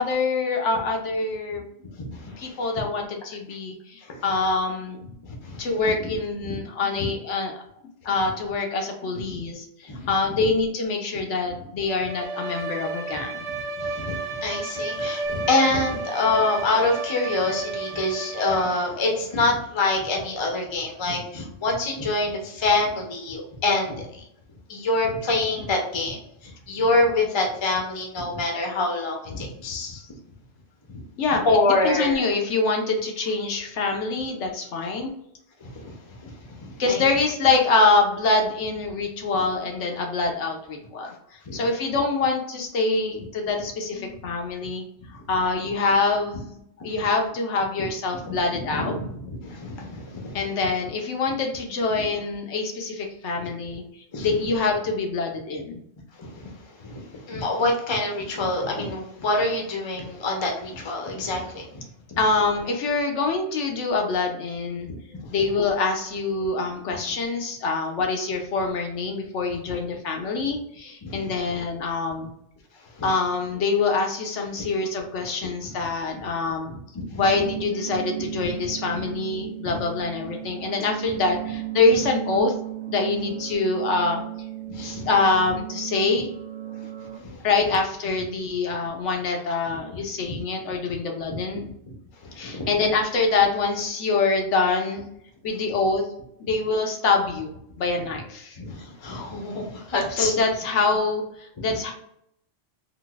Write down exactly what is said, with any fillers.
other uh, other people that wanted to be um to work in on a uh, uh, to work as a police, uh, they need to make sure that they are not a member of a gang. I see. And um, out of curiosity, because um, it's not like any other game. Like once you join the family and you're playing that game, you're with that family no matter how long it takes. Yeah, it depends Or on you. If you wanted to change family, that's fine. Because I there is like a blood in ritual and then a blood out ritual. So if you don't want to stay to that specific family, uh, you have you have to have yourself blooded out. And then if you wanted to join a specific family, they, you have to be blooded in. Mm, what kind of ritual? I mean, what are you doing on that ritual exactly? Um, if you're going to do a blood in, they will ask you um, questions. Uh, what is your former name before you join the family? And then um, um, they will ask you some series of questions that um, why did you decided to join this family, blah blah blah, and everything. And then after that, there is an oath that you need to uh, s- um, to say right after the uh, one that uh, is saying it or doing the blood in. And then after that, once you're done with the oath, they will stab you by a knife. So What? that's how that's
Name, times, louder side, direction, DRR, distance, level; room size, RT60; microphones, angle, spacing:
voice 1, 0.0-1.6 2.4-5.0 5.6-7.6 8.0-13.4 31.2-31.5 31.8-35.1 36.8-41.1 41.5-44.8 45.3-48.9 50.3-53.8 54.2-55.8 62.2-64.9 65.3-72.3 73.0-76.7 77.2-82.5 82.9-84.2 84.8-86.4 87.2-91.6 92.4-95.0 95.4-96.1 96.4-98.6 100.2-101.9, left 3 dB, 75° left, 3 dB, 0.9 m, -25 dB
voice 2, 2.0-2.6 4.1-4.2 5.4-5.7 9.9-10.1 13.8-24.2 24.7-30.0 30.9-31.0 31.4-32.2 35.6-37.0 41.5-41.6 48.3-50.5 54.1-54.3 56.2-56.5 56.8-61.7 62.1-62.2 66.9-67.0 69.7-69.8 71.0-71.3 73.0-73.1 74.6-74.7 75.6-75.7 77.1-77.2 78.4-78.5 84.7-85.1 87.2-87.4 90.3-90.4 91.3-91.4 92.2-92.7 98.6-100.4, left 2 dB, 30° left, 1 dB, 0.6 m, -26 dB
Bowed string instrument, 11.9-19.0, right 3 dB, 75° right, 0.9 m, -32 dB
sound 1, 77.2-87.2, right 14 dB, 50° right, 0.6 m, -35 dB
3.8 x 2.6 x 2.4 m, 0.74 s
omnidirectional pair, 1.3 m